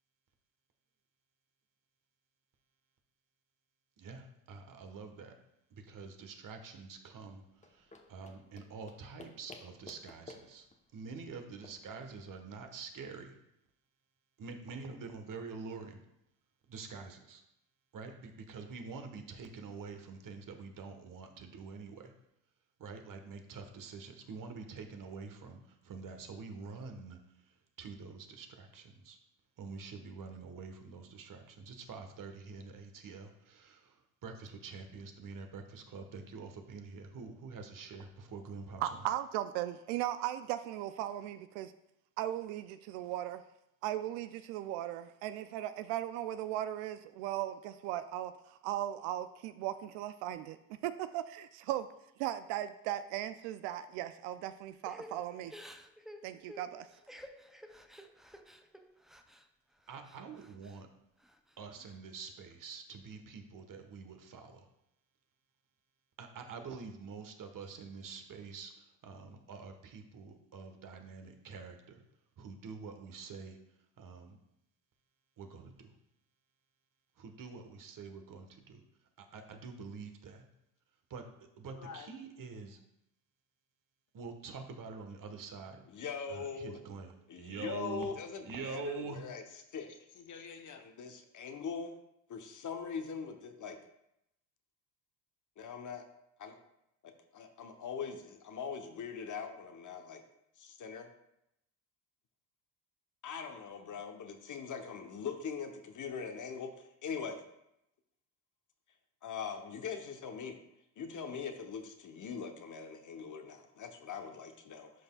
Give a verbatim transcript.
Yeah, I, I love that because distractions come um, in all types of disguises. Many of the disguises are not scary. Ma- Many of them are very alluring disguises, right? Be- because we want to be taken away from things that we don't want to do anyway, right? Like make tough decisions. We want to be taken away from from that. So we run to those distractions when we should be running away from those distractions. It's five thirty here in the A T L. Breakfast with Champions, the Millionaire Breakfast Club. Thank you all for being here. Who who has a share before Glenn pops I- on? I'll jump in. You know, I definitely will follow me because I will lead you to the water. I will lead you to the water. And if I, if I don't know where the water is, well, guess what? I'll I'll I'll keep walking till I find it. So that that that answers that. Yes, I'll definitely fo- follow me. Thank you. God bless. I, I would want us in this space to be people that we would follow. I, I I believe most of us in this space um, are people of dynamic character who do what we say um, we're going to do, who do what we say we're going to do. I, I I do believe that. But but the Right. key is, we'll talk about it on the other side. Uh, here's Yo, Glenn. yo, Yo, doesn't matter yo. where I stick Yo, yo, yo. on this angle for some reason with it. Like now, I'm not. I'm like I, I'm always. I'm always weirded out when I'm not like center. I don't know, bro, but it seems like I'm looking at the computer at an angle. Anyway, um, you guys just tell me. You tell me if it looks to you like I'm at an angle or not. That's what I would like to know.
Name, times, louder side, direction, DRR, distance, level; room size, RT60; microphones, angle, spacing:
voice 1, 4.0-5.4 5.7-10.7 10.9-13.3 14.4-16.0 16.7-17.4 17.9-22.1 22.8-27.2 27.4-29.2 29.6-39.0 59.9-60.9 61.6-64.7 66.2-72.0 72.4-73.6 74.0-74.4 75.4-75.9 77.2-78.8 79.2-80.5 81.1-81.3 81.6-82.8 84.1-85.8 86.3-88.1 88.4-89.3, right 5 dB, 45° right, 5 dB, 1.3 m, -46 dB
sound 1, 7.5-12.7, left 2 dB, 15° left, 1.0 m, -55 dB
voice 2, 38.8-41.7 42.2-43.4 43.8-50.6 50.8-51.9 52.2-55.5 56.2-56.9, right 13 dB, 70° right, 11 dB, 0.5 m, -37 dB
Crying sobbing / Breathing, 54.8-59.5 59.8-60.8 61.2-62.0, equal, ahead, 0.5 m, -53 dB
voice 3, 81.7-82.1 85.9-86.8 87.3-89.4 89.7-92.0 92.3-93.8 95.6-96.1 96.4-96.6 97.0-100.2 100.6-101.1 103.2-107.4 109.2-110.6 111.0-114.9, left 6 dB, 40° left, 6 dB, 1.0 m, -42 dB
11.5 x 5.4 x 2.3 m, 0.81 s
hypercardioid pair, 65°, 45 cm